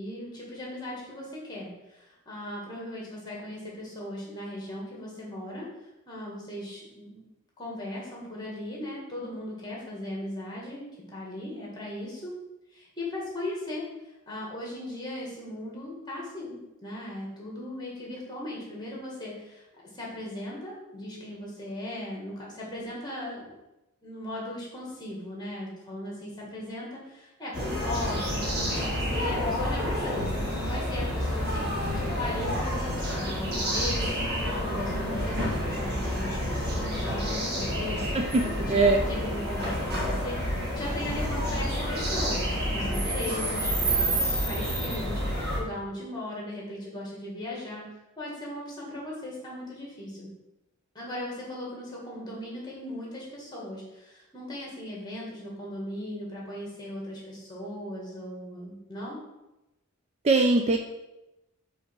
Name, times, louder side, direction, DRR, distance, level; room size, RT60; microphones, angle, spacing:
voice 1, 0.0-5.7 6.1-7.2 7.6-12.3 12.7-13.8 14.3-19.6 19.9-23.5 24.0-34.1 34.4-44.1 44.4-45.2 45.5-47.8 48.2-50.3 51.0-59.2, left 1 dB, 20° left, -3 dB, 1.9 m, -38 dB
sound 1, 27.5-45.6, equal, 45° right, 1.6 m, -29 dB
voice 2, 38.7-39.0 60.2-60.8, right 3 dB, 30° right, 4 dB, 0.4 m, -21 dB
5.4 x 3.9 x 5.3 m, 0.97 s
head